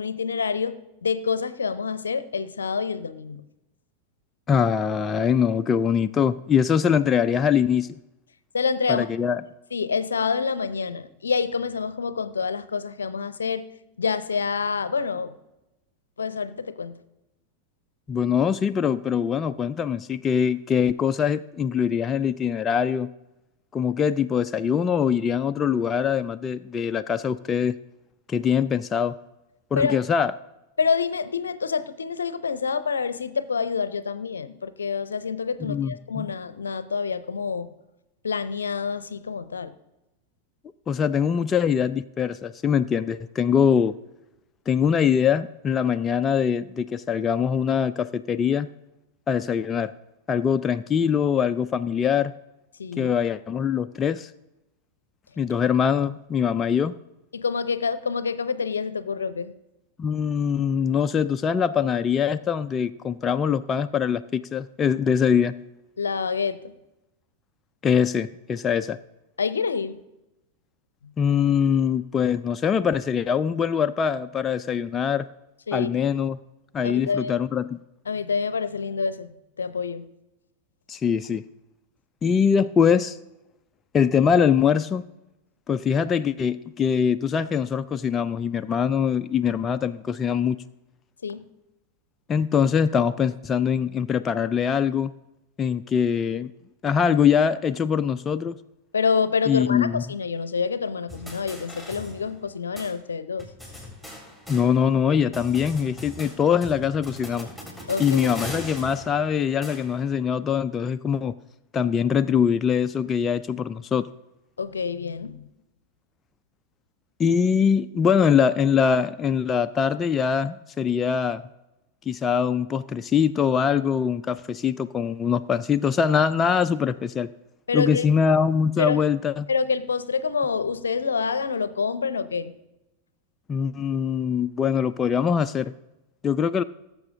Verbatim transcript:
un itinerario de cosas que vamos a hacer el sábado y el domingo. Ay, no, qué bonito. Y eso se lo entregarías al inicio, Se lo para entregamos, que ella... sí, el sábado en la mañana. Y ahí comenzamos como con todas las cosas que vamos a hacer, ya sea, bueno, pues ahorita te cuento. Bueno, sí, pero, pero bueno, cuéntame, sí, ¿qué, qué cosas incluirías en el itinerario? ¿Cómo qué tipo de desayuno o irían a otro lugar además de, de la casa de ustedes? ¿Qué tienen pensado? Pero, Porque, o sea, pero dime, dime, o sea, tú tienes algo pensado para ver si te puedo ayudar yo también, porque, o sea, siento que tú no tienes como mm, nada, nada todavía como planeado así como tal. o sea, tengo muchas ideas dispersas, ¿sí me entiendes? Tengo, tengo una idea en la mañana de, de que salgamos a una cafetería a desayunar. Algo tranquilo, algo familiar, que Sí. vayamos los tres, mis dos hermanos, mi mamá y yo. ¿Y como que, ca- como qué cafetería se te ocurre o qué? Mm, no sé, tú sabes la panadería esta donde compramos los panes para las pizzas es de ese día. La Baguette. Ese, esa, esa. ¿Ahí quieres ir? Mm, pues no sé, me parecería un buen lugar pa- para desayunar, al Sí, menos, a ahí mí disfrutar también. un ratito. A mí también me parece lindo eso. Te apoyo. Sí, sí. Y después, el tema del almuerzo, pues fíjate que, que tú sabes que nosotros cocinamos y mi hermano y mi hermana también cocinan mucho. Sí. Entonces estamos pensando en, en prepararle algo, en que, ajá, algo ya hecho por nosotros. Pero, pero tu hermana Y cocina. Yo no sabía que tu hermana cocinaba. Yo pensé que los únicos que cocinaban eran ustedes dos. no, no, no, ella también, es que eh, todos en la casa cocinamos. Y Ok. mi mamá es la que más sabe, ella es la que nos ha enseñado todo, entonces es como también retribuirle eso que ella ha hecho por nosotros. Ok, bien. Y bueno, en la, en la, en la tarde ya sería quizá un postrecito o algo, un cafecito con unos pancitos, o sea, nada, nada súper especial. Lo Pero que sí me ha que, dado mucha pero, vuelta, pero que el postre como ustedes lo hagan o lo compren o qué. mm, bueno, lo podríamos hacer. Yo creo que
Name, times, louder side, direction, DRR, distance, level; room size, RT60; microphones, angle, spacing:
voice 1, 0.0-3.4 8.5-9.1 9.7-13.7 14.0-15.3 16.2-17.0 29.7-30.0 30.8-37.7 38.2-39.7 52.8-53.1 57.3-59.5 66.0-66.7 69.4-70.0 71.0-71.1 75.7-76.0 76.8-77.3 78.1-80.1 91.2-91.4 98.9-103.5 107.9-108.3 114.6-115.5 127.7-128.1 128.8-129.0 129.5-132.6, left 5 dB, 70° left, 15 dB, 0.6 m, -27 dB
voice 2, 4.5-8.0 8.9-9.4 18.1-23.1 23.7-27.7 28.3-29.1 29.7-30.3 35.6-36.3 40.9-43.9 44.7-48.7 49.3-49.9 50.3-52.3 53.0-54.3 55.4-56.9 60.0-65.5 67.8-69.0 71.2-75.3 75.7-76.4 76.7-77.8 80.9-81.4 82.2-83.2 83.9-85.0 85.7-90.6 92.3-95.1 95.6-96.5 96.8-98.6 99.5-100.0 104.5-107.5 108.0-111.3 111.7-114.1 117.2-121.4 122.1-127.3 127.7-129.5 133.5-135.7 136.2-136.6, left 7 dB, 20° left, 10 dB, 0.4 m, -23 dB
sound 1, 101.1-102.5 102.8-102.9 103.4-105.0 105.3-110.1, left 1 dB, 10° right, 3.8 m, -40 dB
17.5 x 7.5 x 3.7 m, 0.94 s
figure-of-eight pair, 90°, 0 cm